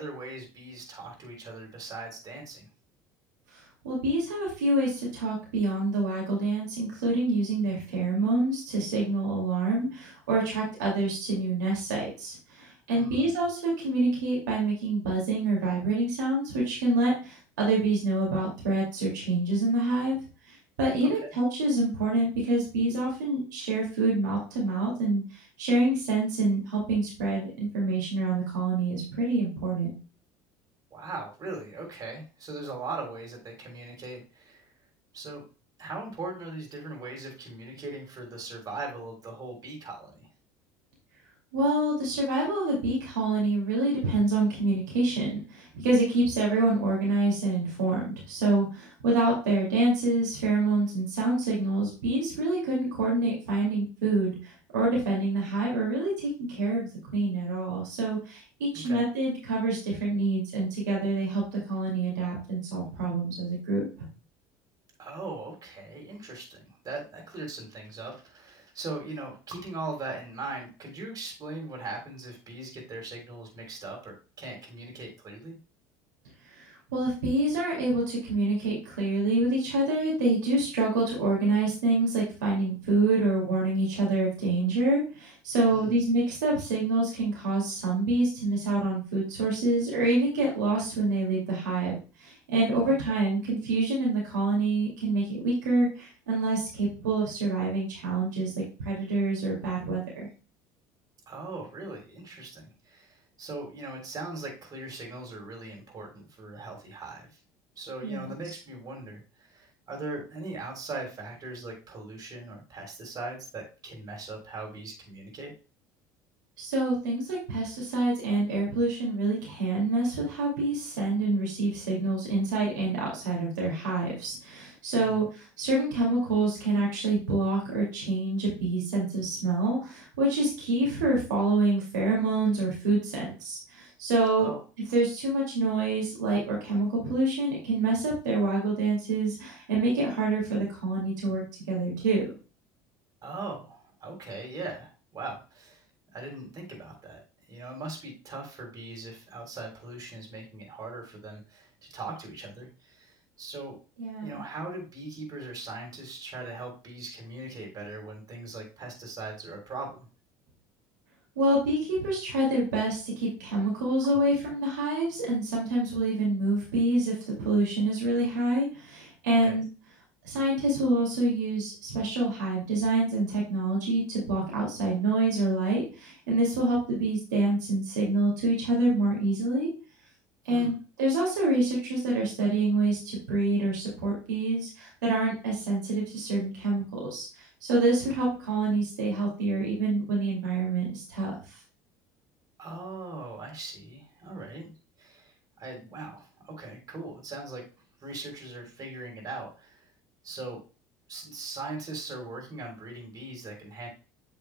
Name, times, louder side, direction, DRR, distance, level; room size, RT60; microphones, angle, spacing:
voice 1, 0.0-2.7 12.9-13.3 21.0-21.3 30.9-34.7 35.1-35.4 35.8-40.3 58.7-59.0 65.0-75.6 85.7-86.0 93.0-93.2 101.3-107.4 107.7-115.5 125.0-125.2 134.4-134.6 143.2-145.8 146.1-147.2 147.5-153.8 154.2-160.1 169.4-169.6 180.5-180.7 192.6-194.7 195.0-197.6 198.0-199.9 200.2-200.6 201.1-203.9, right 3 dB, 40° right, 1 dB, 3.4 m, -40 dB
voice 2, 3.8-20.2 20.8-25.2 25.6-29.9 41.5-63.9 76.6-100.3 108.0-108.3 116.6-134.5 134.9-142.3 154.0-154.4 161.4-169.6 170.2-179.7 180.5-187.3 187.6-191.3, right 2 dB, 85° right, -3 dB, 2.4 m, -27 dB
8.2 x 6.1 x 2.2 m, 0.34 s
hypercardioid pair, 70°, 10 cm